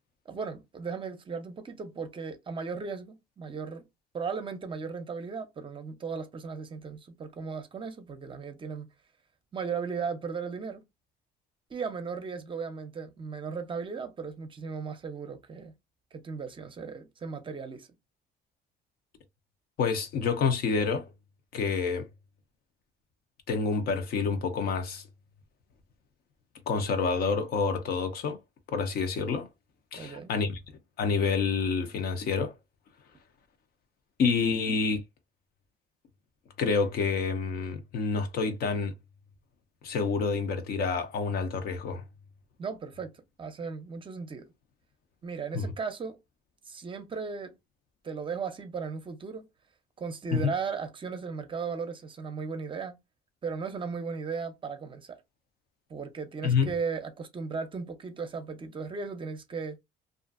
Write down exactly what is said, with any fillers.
Ah, bueno, pues déjame explicarte un poquito, porque a mayor riesgo, mayor, probablemente mayor rentabilidad, pero no todas las personas se sienten súper cómodas con eso, porque también tienen mayor habilidad de perder el dinero. Y a menor riesgo, obviamente, menor rentabilidad, pero es muchísimo más seguro que, que tu inversión se, se materialice. Pues yo considero que tengo un perfil un poco más conservador o ortodoxo, por así decirlo, Ok. a nivel, a nivel financiero. Y creo que mm, no estoy tan seguro de invertir a, a un alto riesgo. No, perfecto. Hace mucho sentido. Mira, en ese Ujú, caso, siempre te lo dejo así para en un futuro. ujú. Considerar acciones del mercado de valores es una muy buena idea, pero no es una muy buena idea para comenzar, porque tienes Ujú. que acostumbrarte un poquito a ese apetito de riesgo, tienes que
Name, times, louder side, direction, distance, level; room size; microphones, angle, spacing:
voice 1, 0.3-3.9 4.1-8.9 9.5-10.8 11.7-15.7 16.1-17.9 30.0-30.3 42.6-44.5 45.2-46.2 46.7-47.6 48.0-49.5 50.0-53.0 53.4-55.2 55.9-59.8, right 5 dB, 30° right, 0.6 m, -36 dB
voice 2, 19.8-21.1 21.5-22.1 23.5-25.0 26.7-28.4 28.7-29.5 29.9-30.6 31.0-32.5 34.2-35.0 36.6-38.9 39.8-42.0 45.5-45.7 50.3-50.5 56.4-56.7, left 5 dB, 65° left, 0.7 m, -28 dB
2.5 x 2.5 x 2.4 m
cardioid pair, 110°, 17 cm